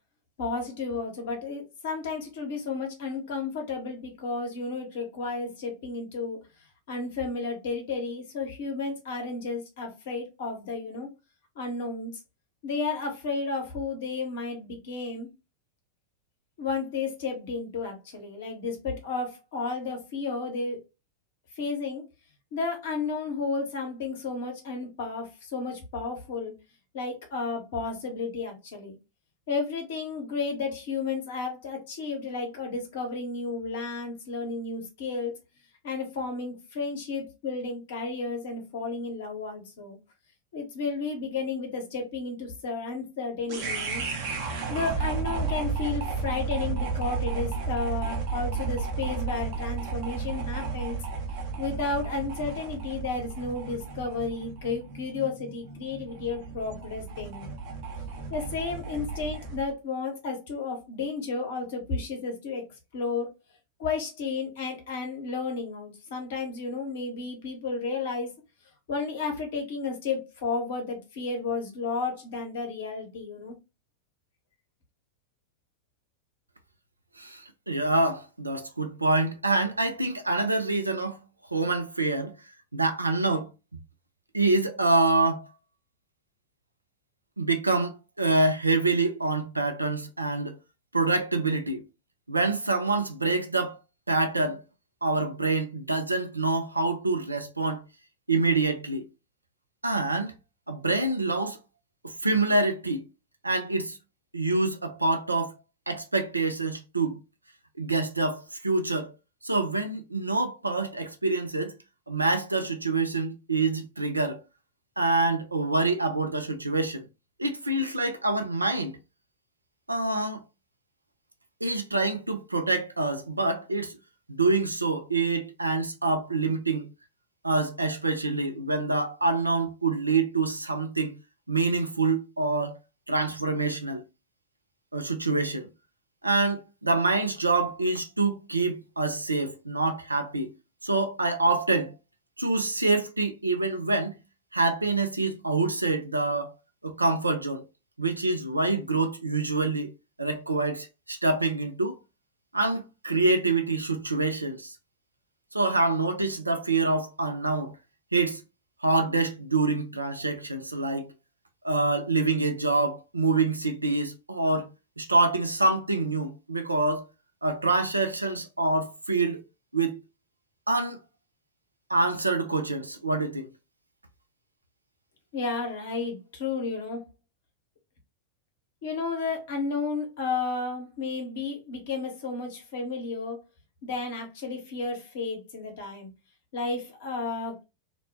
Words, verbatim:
positive also, but it, sometimes it will be so much uncomfortable because you know it requires stepping into unfamiliar territory. So humans aren't just afraid of the you know unknowns, they are afraid of who they might become once they stepped into. Actually, like despite of all the fear they facing, the unknown holds something so much and powerful, so much powerful, like a possibility. Actually, everything great that humans have achieved, like uh, discovering new lands, learning new skills, and forming friendships, building careers, and falling in love also, it will be beginning with a stepping into cer- uncertainty, you know. The unknown can feel frightening because it is uh, also the space where transformation happens. Without uncertainty, there is no discovery, cu- curiosity, creativity, or progress thing. The same instinct that warns us to of danger also pushes us to explore, question, and, and learning also. Sometimes, you know, maybe people realize only after taking a step forward that fear was larger than the reality, you know. Yeah, that's good point. And I think another reason of human fear, the unknown, is uh become uh, heavily on patterns and predictability. When someone breaks the pattern, our brain doesn't know how to respond immediately. And a brain loves familiarity and it's use a part of expectations to guess the future. So when no past experiences match the situation is trigger and worry about the situation, it feels like our mind uh, is trying to protect us, but it's doing so. It ends up limiting us, especially when the unknown could lead to something meaningful or transformational uh, situation. And the mind's job is to keep us safe, not happy. So I often choose safety even when happiness is outside the uh, comfort zone, which is why growth usually requires stepping into uncreativity situations. So I have noticed the fear of unknown hits hardest during transactions like uh, leaving a job, moving cities, or starting something new because uh, transactions are filled with unanswered questions. What do you think? Yeah, right, true, you know. You know, the unknown uh, maybe became so much familiar than actually fear fades in the time. Life uh,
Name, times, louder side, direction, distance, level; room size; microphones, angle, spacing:
voice 1, 0.4-6.4 6.9-11.1 11.6-12.1 12.6-15.3 16.6-20.8 21.5-22.0 22.5-26.5 26.9-28.9 29.5-35.3 35.8-40.0 40.5-44.0 44.7-51.0 51.6-57.5 58.3-62.7 62.9-63.3 63.8-68.3 68.9-73.6 175.3-177.0 178.8-183.4 183.8-186.1 186.5-187.6, left 4 dB, 55° left, 0.9 m, -32 dB
sound 1, 43.5-59.7, right 4 dB, 45° right, 0.7 m, -33 dB
voice 2, 77.2-81.2 81.5-82.4 82.7-83.5 84.3-85.5 87.4-90.6 90.9-91.9 92.3-93.8 94.1-94.6 95.0-97.8 98.3-99.1 99.8-100.3 100.7-101.6 102.0-103.1 103.4-104.0 104.3-105.5 105.9-107.2 107.8-109.1 109.4-111.8 112.1-114.4 115.0-117.1 117.4-119.0 119.9-120.4 121.6-124.0 124.3-126.9 127.4-131.1 131.5-132.8 133.1-134.0 134.9-135.7 136.2-140.5 140.8-141.9 142.4-144.2 144.5-146.5 146.8-147.6 148.0-149.9 150.2-152.0 152.5-154.8 155.5-157.8 158.1-158.4 158.8-161.1 161.6-164.7 165.0-167.0 167.4-169.4 169.7-170.0 170.7-171.0 171.9-173.5, right 3 dB, 85° right, 0.4 m, -26 dB
2.5 x 2.1 x 2.7 m
figure-of-eight pair, 90°, 0 cm